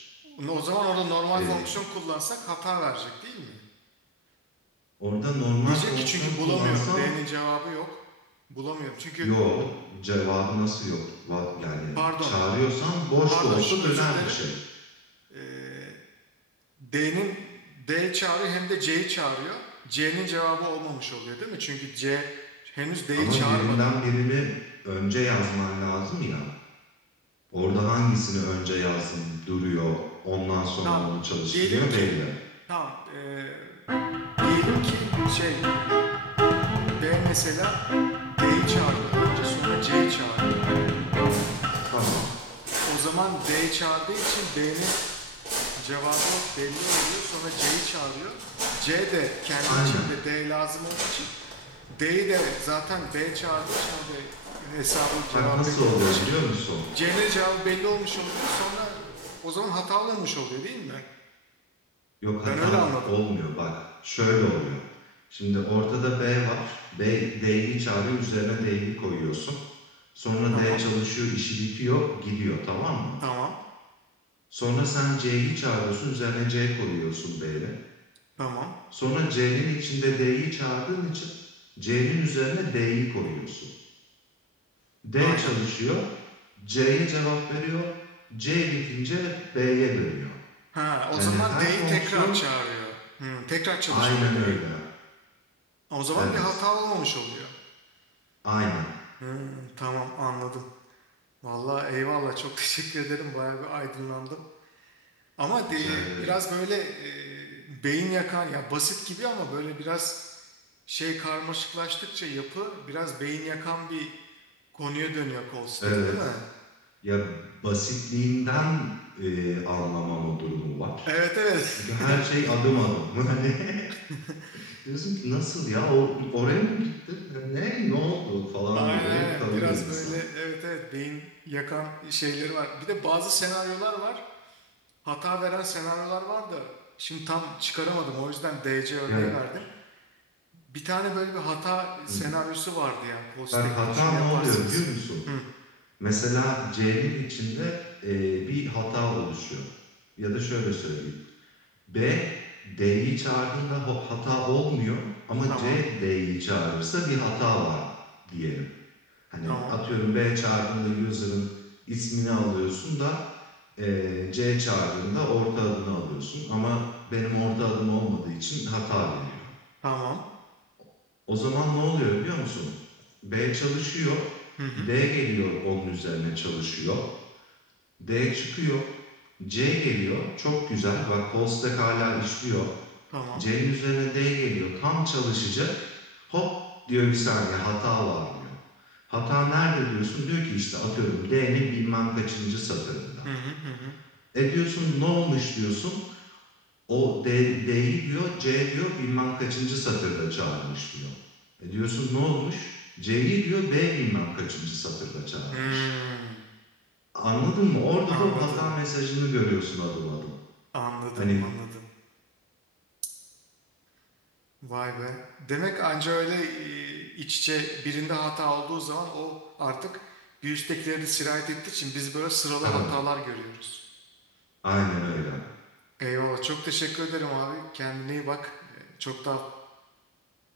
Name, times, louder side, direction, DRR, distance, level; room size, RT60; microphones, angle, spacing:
voice 1, 0.2-3.6 5.7-7.9 8.5-9.3 12.0-12.4 13.3-14.4 15.3-16.0 16.8-22.2 22.7-23.9 30.8-32.1 32.7-33.8 34.4-36.3 37.0-37.8 38.3-40.6 42.9-45.0 45.8-48.3 48.7-56.3 56.9-61.0 62.5-63.2 70.5-70.9 73.2-73.6 78.4-78.7 85.2-85.6 90.7-94.6 95.9-97.5 99.2-100.6 101.4-104.4 105.4-110.1 110.9-114.1 114.8-116.4 121.1-122.2 124.1-124.8 128.7-134.2 135.0-139.6 140.7-144.8 145.3-145.4 155.5-155.9 159.4-159.8 169.8-170.2 174.6-174.9 183.1-183.5 193.2-194.0 205.5-206.5 208.1-208.7 210.7-211.8 214.6-219.3 219.6-223.8 225.1-225.4 226.0-229.4, right 3 dB, 60° right, 3 dB, 0.7 m, -29 dB
voice 2, 5.0-7.1 9.2-14.5 23.1-24.5 24.8-26.4 27.5-32.3 41.9-42.3 49.7-50.1 55.3-56.8 62.2-63.7 64.0-64.8 65.3-69.5 70.1-73.2 74.5-77.7 78.9-81.3 81.8-83.7 85.0-86.1 86.6-87.9 88.3-90.3 91.1-92.4 93.9-94.8 96.1-96.4 98.4-98.9 105.8-106.3 115.8-116.1 117.0-121.1 121.9-123.9 124.5-130.2 139.1-139.3 142.1-142.3 143.5-145.2 146.0-149.7 150.2-151.1 151.9-152.3 152.6-157.9 158.3-158.7 159.3-161.4 161.9-163.2 163.8-169.5 171.3-172.7 173.2-174.2 174.7-177.0 178.0-178.8 179.4-182.7 183.3-185.9 186.3-186.5 186.9-188.6 189.1-193.3 194.3-196.0 196.9-201.2 201.6-202.7 203.0-205.9 207.1-210.3 211.2-211.4 222.6-222.9 224.6-225.4, left 1 dB, 65° left, -3 dB, 1.5 m, -26 dB
sound 1, 33.9-41.9, right 1 dB, 15° right, 0.6 m, -25 dB
sound 2, 41.2-59.3, right 1 dB, 40° right, 1.3 m, -32 dB
8.6 x 2.9 x 5.3 m, 1.0 s
head